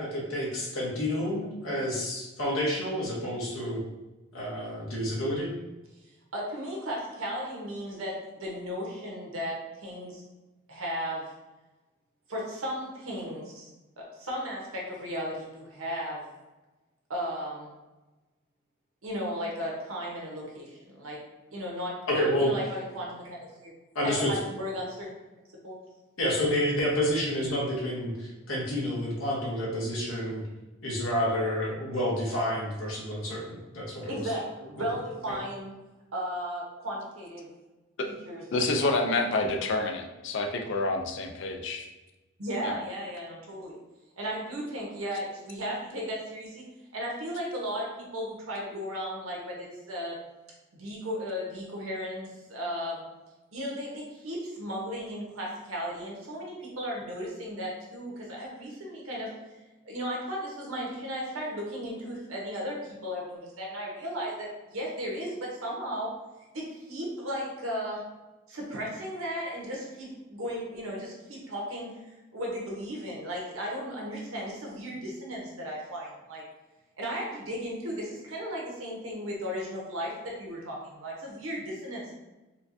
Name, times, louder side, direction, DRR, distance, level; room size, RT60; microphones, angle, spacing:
voice 1, 0.0-3.8 4.3-5.5 22.1-22.5 23.9-24.3 26.2-30.4 30.8-34.3 35.3-35.4, equal, 85° left, -4 dB, 1.1 m, -29 dB
voice 2, 6.0-10.2 10.7-11.3 12.3-13.7 14.0-16.3 17.1-17.7 19.0-21.2 21.5-23.7 24.0-25.1 25.6-25.8 34.1-35.7 36.1-37.5 38.1-38.9 42.4-43.8 44.2-46.6 46.9-50.2 50.7-53.0 53.5-59.3 59.8-66.1 66.5-68.0 68.5-72.0 72.3-76.4 77.0-82.1, equal, 85° right, -3 dB, 1.1 m, -35 dB
voice 3, 38.5-41.9 42.6-42.7, left 2 dB, 60° left, 4 dB, 0.4 m, -28 dB
4.3 x 2.3 x 2.7 m, 1.1 s
head